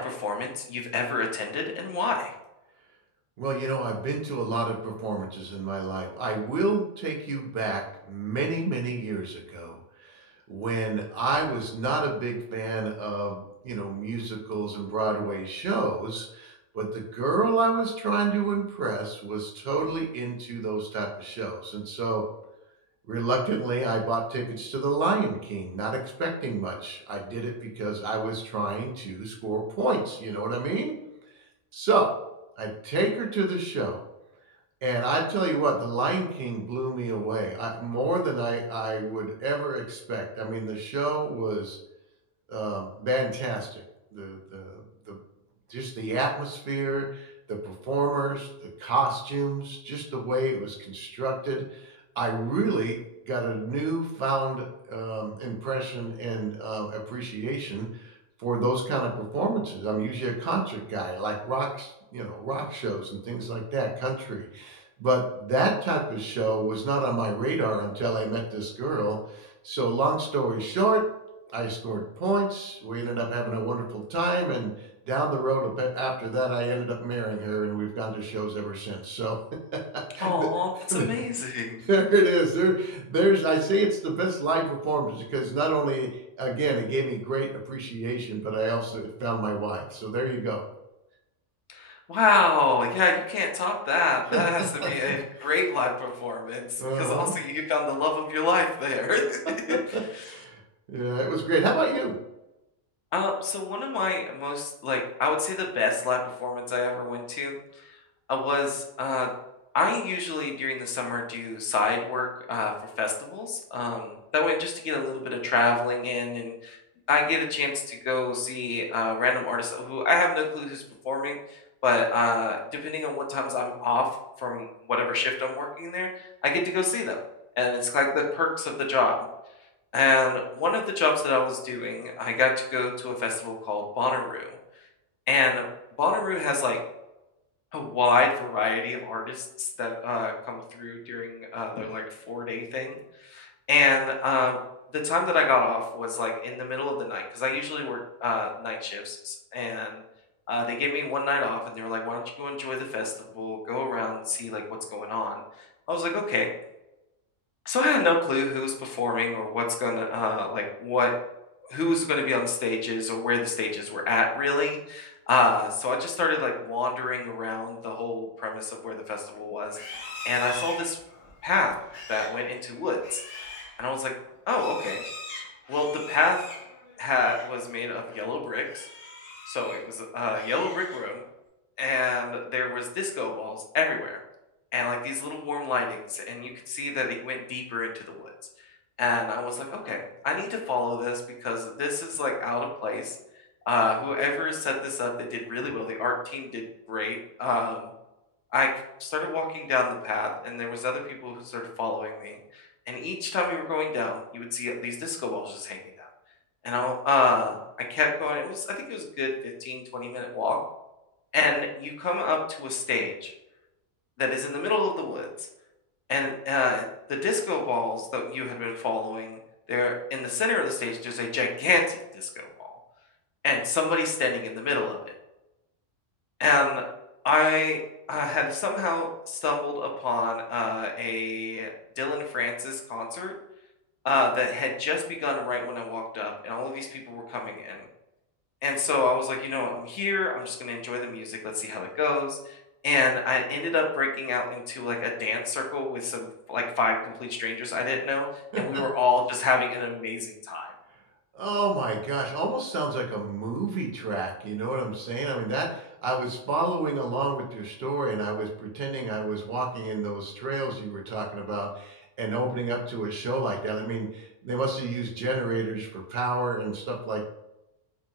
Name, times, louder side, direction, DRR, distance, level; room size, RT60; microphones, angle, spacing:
voice 1, 0.0-2.3 80.2-81.9 91.7-99.4 99.7-99.8 103.1-108.0 108.3-109.3 109.7-116.8 117.1-124.1 124.4-127.2 127.6-129.3 129.9-134.6 135.3-135.7 136.0-136.8 137.7-144.6 144.9-150.0 150.5-154.6 154.9-156.5 157.7-161.1 161.7-171.0 171.4-171.7 172.1-173.5 173.8-174.1 174.5-175.0 175.3-175.4 175.7-176.4 177.0-178.9 179.5-181.2 181.8-184.2 184.7-188.3 189.0-193.2 193.7-197.9 198.5-198.7 199.0-206.1 206.6-207.6 207.9-209.3 209.6-210.6 211.3-213.3 214.2-215.3 216.1-219.4 219.7-222.7 223.4-225.1 226.4-226.8 227.2-227.8 228.1-233.3 234.0-237.8 238.6-242.6 242.8-248.3 248.6-250.7, left 4 dB, 70° left, 3 dB, 0.8 m, -27 dB
voice 2, 3.4-22.2 23.1-30.9 31.7-32.1 32.6-34.0 34.8-41.8 42.5-43.8 44.1-44.8 45.1-45.2 45.7-53.0 53.3-58.1 58.4-71.0 71.5-79.4 80.2-80.5 80.9-81.0 81.8-90.6 94.3-95.1 96.8-97.4 99.7-100.6 100.9-102.1 248.5-248.8 251.3-267.3, right 2 dB, 65° right, 1 dB, 0.7 m, -28 dB
Livestock farm animals working animals, 169.6-177.6 177.9-178.2 178.6-179.9 180.2-181.3, left 3 dB, 85° left, 1.1 m, -41 dB
2.7 x 2.7 x 2.6 m, 0.89 s
omnidirectional pair, 1.3 m